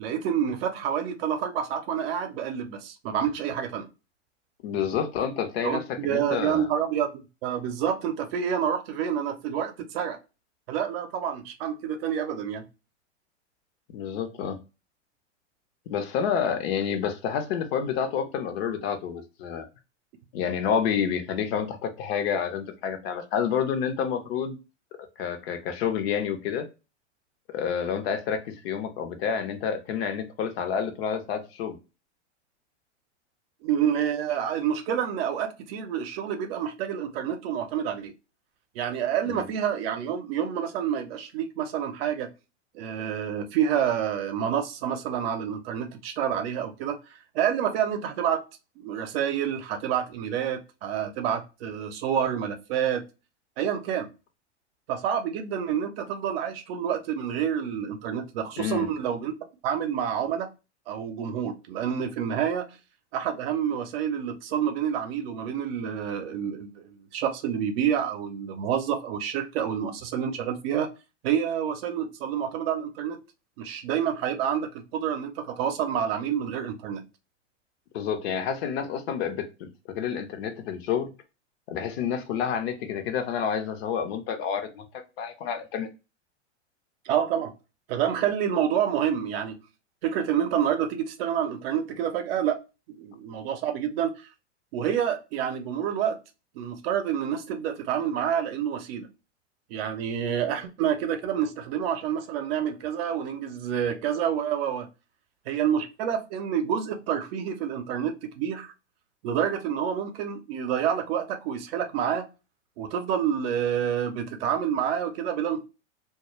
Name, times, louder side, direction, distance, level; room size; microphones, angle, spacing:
voice 1, 0.0-3.9 5.6-10.2 10.7-12.7 33.6-38.1 38.7-42.3 42.7-48.4 48.8-53.0 53.6-54.1 54.9-59.3 59.6-60.5 60.9-62.8 63.1-70.9 71.2-73.2 73.6-77.0 87.1-87.5 87.9-89.6 90.0-92.6 92.9-94.1 94.7-96.2 96.6-99.1 99.7-104.9 105.5-108.7 109.2-112.3 112.8-115.6, right 9 dB, 55° right, 0.6 m, -28 dB
voice 2, 4.6-6.7 13.9-14.6 15.9-19.7 20.3-24.5 25.2-26.7 27.5-31.8 39.2-39.5 58.6-58.9 77.9-81.1 81.7-85.9, left 7 dB, 55° left, 0.8 m, -29 dB
2.3 x 2.2 x 3.0 m
hypercardioid pair, 110°, 36 cm